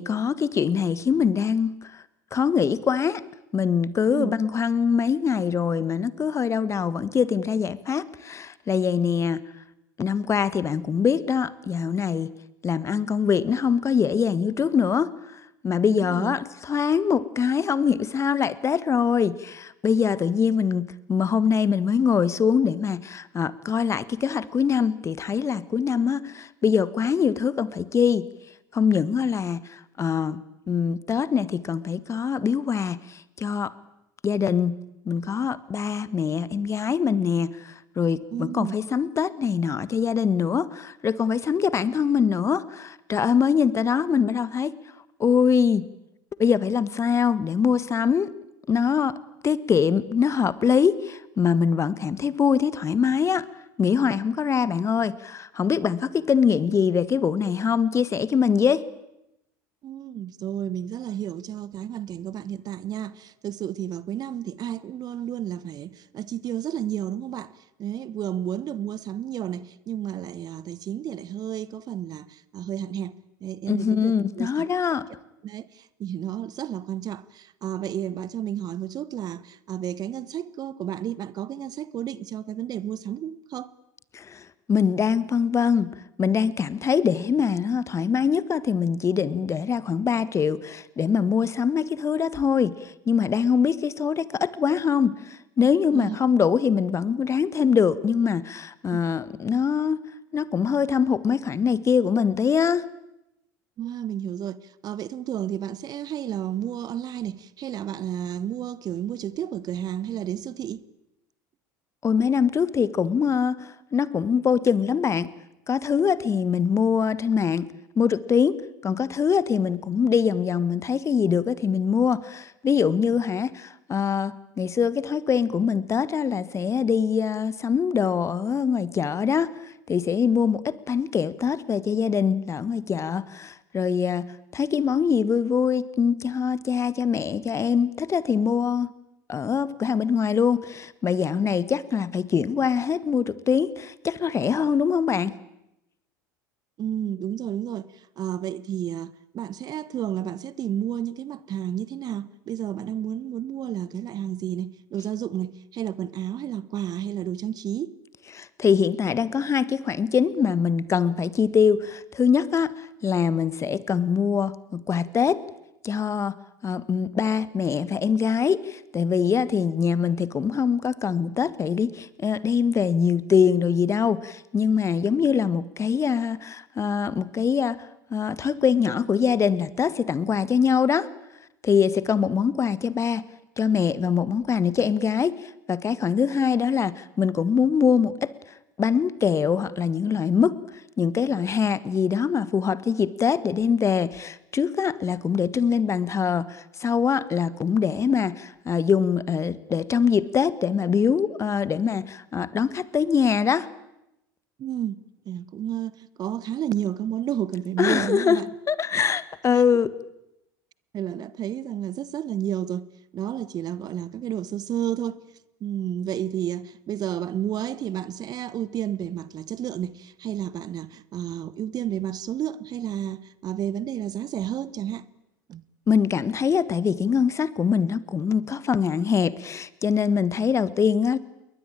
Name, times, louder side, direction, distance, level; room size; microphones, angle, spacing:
voice 1, 0.0-1.9 2.3-3.2 3.5-9.4 10.0-12.3 12.6-15.1 15.6-28.3 28.7-30.4 30.7-33.7 34.2-34.7 35.0-44.8 45.2-45.9 46.4-48.3 48.7-49.2 49.4-53.5 53.8-58.8 73.7-75.1 84.1-85.9 86.2-100.0 100.3-102.8 112.0-115.3 115.7-117.7 118.0-129.5 129.9-134.3 134.5-138.9 139.3-145.3 158.3-165.4 165.8-166.4 166.6-177.8 178.1-181.1 181.6-183.2 183.6-185.4 185.7-188.3 188.8-190.5 191.0-203.7 207.8-208.4 208.7-209.9 225.9-231.2, left 7 dB, 30° left, 1.4 m, -23 dB
voice 2, 15.9-16.4 38.3-38.8 59.8-67.5 67.8-73.1 73.4-74.7 75.4-83.7 95.9-96.2 98.9-99.0 103.8-104.6 104.8-110.8 146.8-157.9 204.6-208.5 210.9-212.8 213.1-215.2 215.6-225.1 225.5-225.6, right 10 dB, 40° right, 1.2 m, -31 dB
28.5 x 22.0 x 9.0 m
figure-of-eight pair, 70°, 10 cm